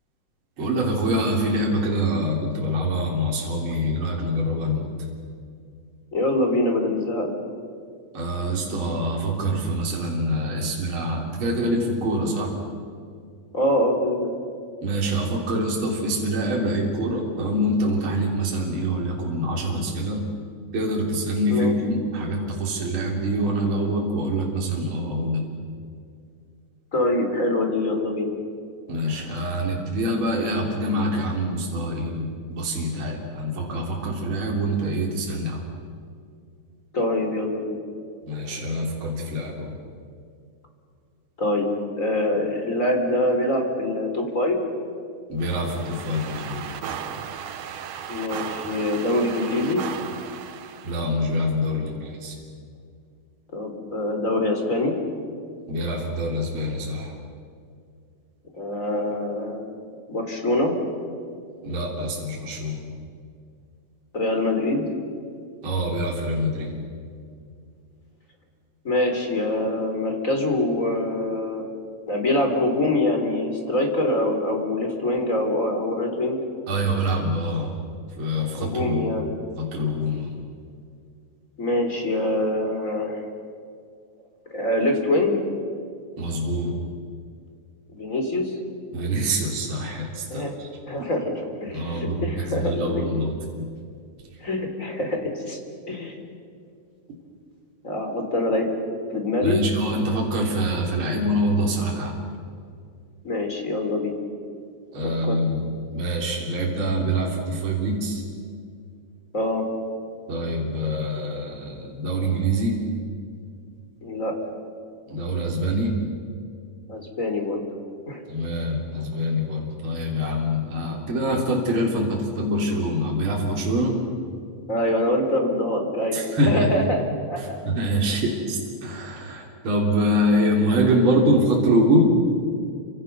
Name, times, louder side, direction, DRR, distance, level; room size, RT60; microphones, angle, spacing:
voice 1, 0.6-4.9 8.1-12.5 14.8-20.3 20.7-25.4 28.9-35.6 38.3-39.8 45.3-46.7 50.8-52.4 55.7-57.1 61.6-62.8 65.6-66.8 76.7-77.7 78.2-79.1 79.6-80.3 86.2-86.8 88.9-90.7 91.0-91.1 91.7-93.3 99.4-102.2 104.9-105.6 105.9-108.2 110.3-112.8 115.1-115.9 118.3-124.0 126.1-126.7 127.4-132.2, equal, 40° right, -1 dB, 4.0 m, -25 dB
voice 2, 6.1-7.4 13.5-14.3 21.5-21.7 26.9-28.3 36.9-37.8 41.4-44.6 48.1-49.8 53.5-54.9 58.5-59.6 60.1-60.7 64.1-64.8 68.8-71.7 72.1-76.4 78.5-79.3 81.6-83.3 84.5-85.4 88.0-88.5 90.3-90.5 90.9-93.1 94.4-95.6 95.9-96.2 97.8-98.7 99.1-99.6 103.2-104.2 105.0-105.4 109.3-109.7 114.0-114.4 116.9-117.6 118.1-118.2 124.7-126.2 126.5-127.5, left 1 dB, 25° left, 3 dB, 3.6 m, -24 dB
sound 1, 45.4-51.1, right 8 dB, 85° right, 2.8 m, -36 dB
29.0 x 26.0 x 6.8 m, 2.3 s
omnidirectional pair, 3.5 m